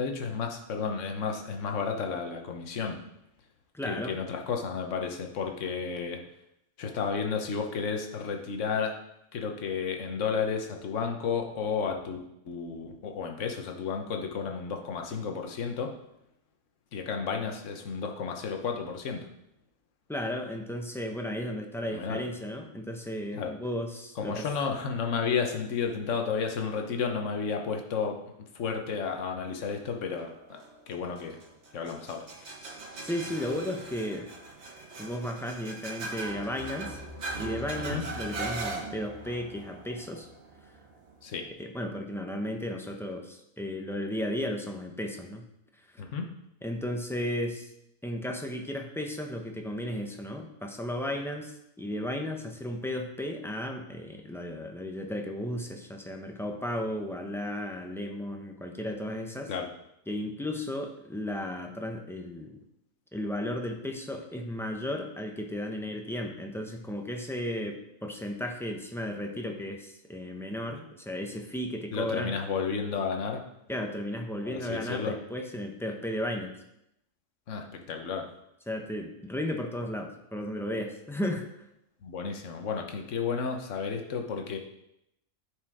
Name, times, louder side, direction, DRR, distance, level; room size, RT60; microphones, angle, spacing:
voice 1, 0.0-3.0 3.8-6.2 6.8-8.9 9.3-12.2 12.4-15.9 16.9-19.2 21.8-22.2 23.3-23.5 24.2-28.2 28.5-31.4 31.7-32.2 37.9-38.0 41.2-41.4 46.0-46.3 59.5-59.7 71.9-73.4 74.4-75.1 77.5-78.2 82.0-84.6, left 5 dB, 70° left, 3 dB, 1.3 m, -32 dB
voice 2, 3.7-4.2 20.1-24.5 33.0-34.3 35.0-37.0 37.4-40.3 41.6-45.5 45.9-46.0 46.6-47.7 48.0-59.5 60.1-62.6 63.1-72.3 73.7-76.6 78.7-81.5, left 1 dB, ahead, 3 dB, 0.8 m, -34 dB
sound 1, 30.2-41.5, right 2 dB, 55° right, 1.5 m, -40 dB
11.0 x 5.0 x 4.9 m, 0.81 s
omnidirectional pair, 1.4 m